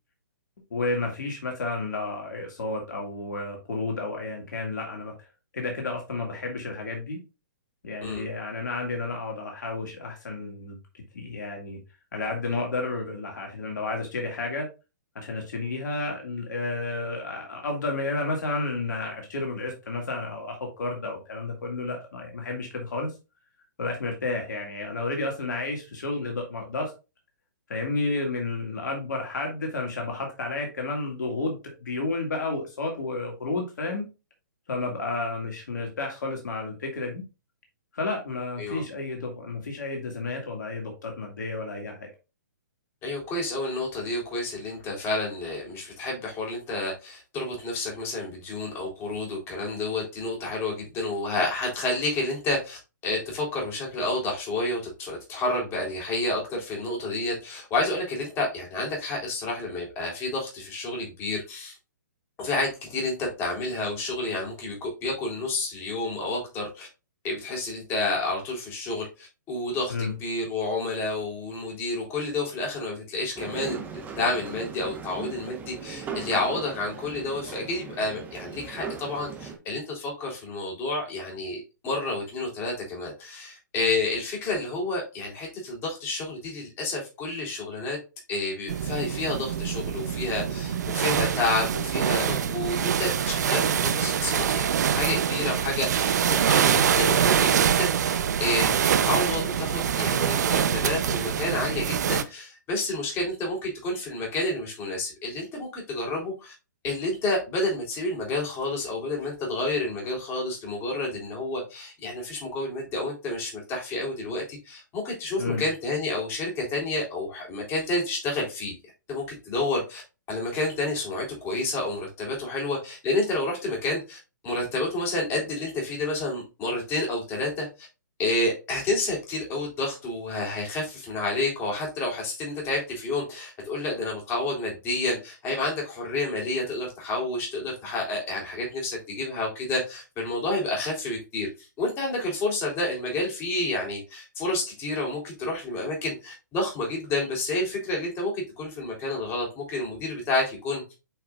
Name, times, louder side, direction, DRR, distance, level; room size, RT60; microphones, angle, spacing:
voice 1, 0.7-5.1 5.5-7.2 7.8-11.8 12.1-14.7 15.2-23.1 23.8-26.9 27.7-34.1 34.7-37.2 37.9-42.1 69.9-70.1 115.4-115.6, left 3 dB, 70° left, 1 dB, 2.1 m, -31 dB
voice 2, 43.0-61.7 62.4-66.9 67.2-88.0 88.3-106.5 106.8-118.7 119.1-120.0 120.3-127.9 128.2-150.9, left 2 dB, 25° left, -2 dB, 3.7 m, -30 dB
sound 1, 73.3-79.6, right 6 dB, 15° right, 1.2 m, -38 dB
sound 2, 88.7-102.2, right 8 dB, 60° right, 0.7 m, -24 dB
8.7 x 5.1 x 2.5 m, 0.29 s
hypercardioid pair, 130°, 10 cm